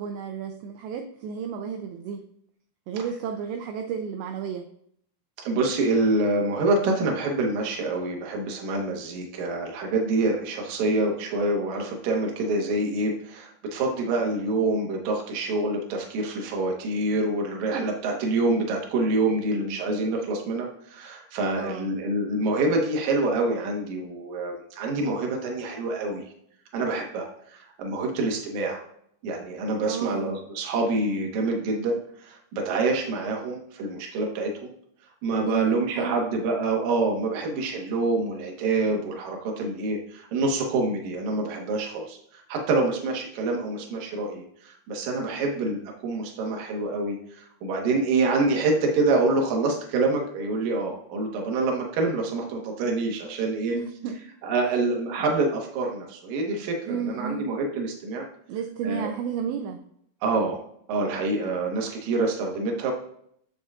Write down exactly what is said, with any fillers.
غنى، الرسم، الحاجات اللي هي مواهب اللي بتزيد، غير الصبر، غير الحاجات المعنوية؟ بُصّي، الموهبة بتاعتي أنا باحب المشي أوي، باحب سماع المزيكا، الحاجات دي شخصية شوية وعارفة بتعمل كده زي إيه، بتفضّي بقى اليوم بضغط الشغل، بتفكير في الفواتير والرحلة بتاعة اليوم بتاعة كل يوم دي اللي مش عايزين نخلص منها. فال آه. ال الموهبة دي حلوة أوي عندي، وعندي موهبة تانية حلوة أوي أنا باحبها، موهبة الاستماع. يعني أنا باسمع آه. لأصحابي جامد جدًا، باتعايش معاهم في المشكلة بتاعتهم، ما إمم، بالومش حلو. حد بقى آه، ما باحبش اللوم والعتاب والحركات الإيه، النُص كُم دي، أنا ما باحبهاش خالص، حتى لو ما سمعش الكلام أو ما سمعش رأيي، بس أنا باحب ال أكون مستمع حلو أوي، وبعدين إيه، عندي حتّة كده أقول له: "خلّصت كلامك؟" يقول لي: "آه." أقول له: "طَب أنا لمّا أتكلم لو سمحت ما تقاطعنيش." عشان إيه، آآ ال حبل الأفكار نَفْسه، هي دي الفكرة، إن إمم، أنا عندي إمم. موهبة الاستماع. الاستماع آآ حاجة جميلة. آه، آه الحقيقة ناس كتيرة استخدمتها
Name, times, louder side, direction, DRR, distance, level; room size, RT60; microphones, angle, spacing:
voice 1, 0.0-2.3 2.9-4.7 21.6-21.9 29.9-30.3 35.4-36.2 53.7-54.2 56.8-57.5 58.5-59.8, right 7 dB, 80° right, 4 dB, 2.3 m, -32 dB
voice 2, 5.4-26.3 26.7-28.8 29.2-34.7 35.2-53.8 54.4-58.2 58.8-59.1 60.2-60.6 60.9-62.9, right 2 dB, 65° right, 1 dB, 2.0 m, -26 dB
7.8 x 6.6 x 2.4 m, 0.67 s
omnidirectional pair, 4.8 m